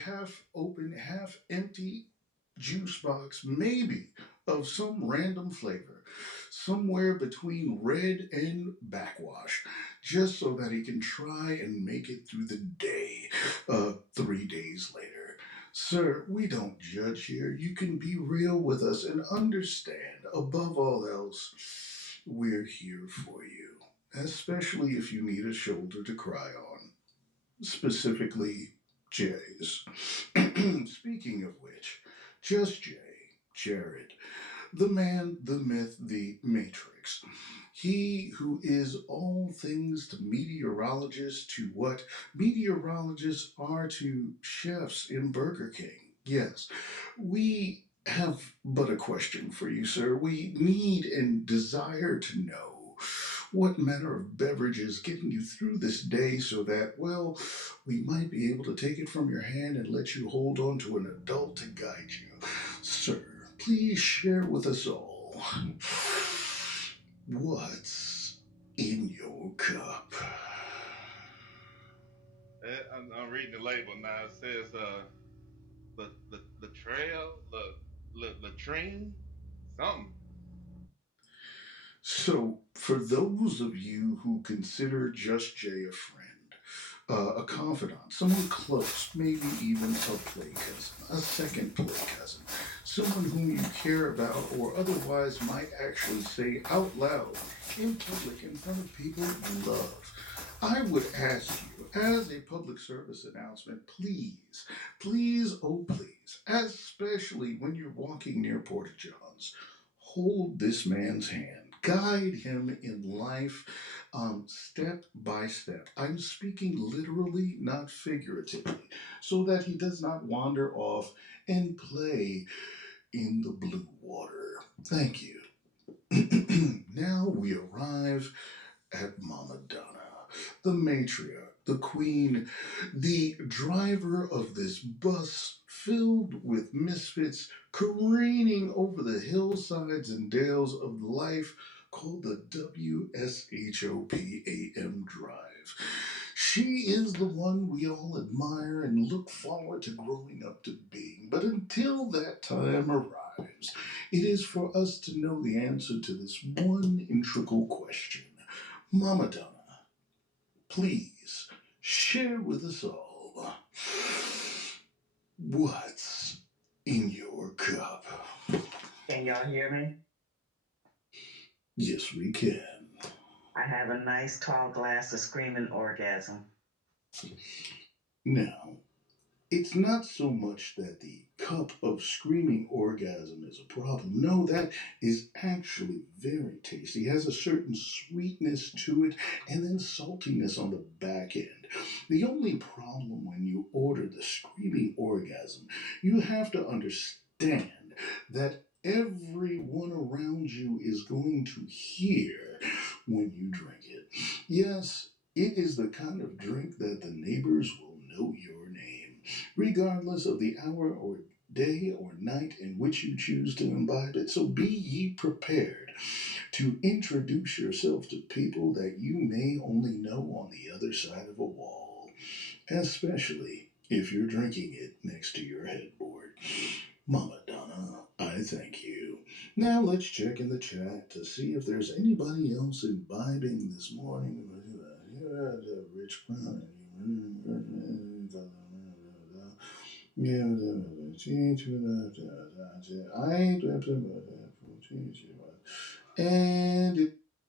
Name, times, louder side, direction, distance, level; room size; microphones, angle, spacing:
voice 1, 0.0-2.0 2.6-23.8 24.1-26.9 27.6-28.7 29.1-33.3 33.5-46.0 46.3-47.8 48.1-66.9 67.3-68.3 68.8-71.9 81.3-86.3 86.6-125.5 126.1-158.2 158.5-159.8 160.7-161.6 161.8-164.8 165.4-166.4 166.9-169.1 171.1-171.4 171.8-173.4 177.1-177.8 178.2-178.8 179.5-197.1 197.4-198.5 198.8-205.0 205.4-211.2 211.5-223.6 223.9-247.0, left 2 dB, 50° left, 0.6 m, -33 dB
sound 1, 61.0-80.9, right 1 dB, 5° left, 0.7 m, -54 dB
voice 2, 72.6-75.1 76.0-77.7 78.1-79.2 79.8-80.1, right 6 dB, 45° right, 0.3 m, -39 dB
sound 2, 88.2-102.4, left 1 dB, 25° left, 1.8 m, -42 dB
voice 3, 169.1-169.9 173.5-176.4, right 1 dB, 70° right, 0.7 m, -32 dB
3.3 x 2.7 x 2.5 m
head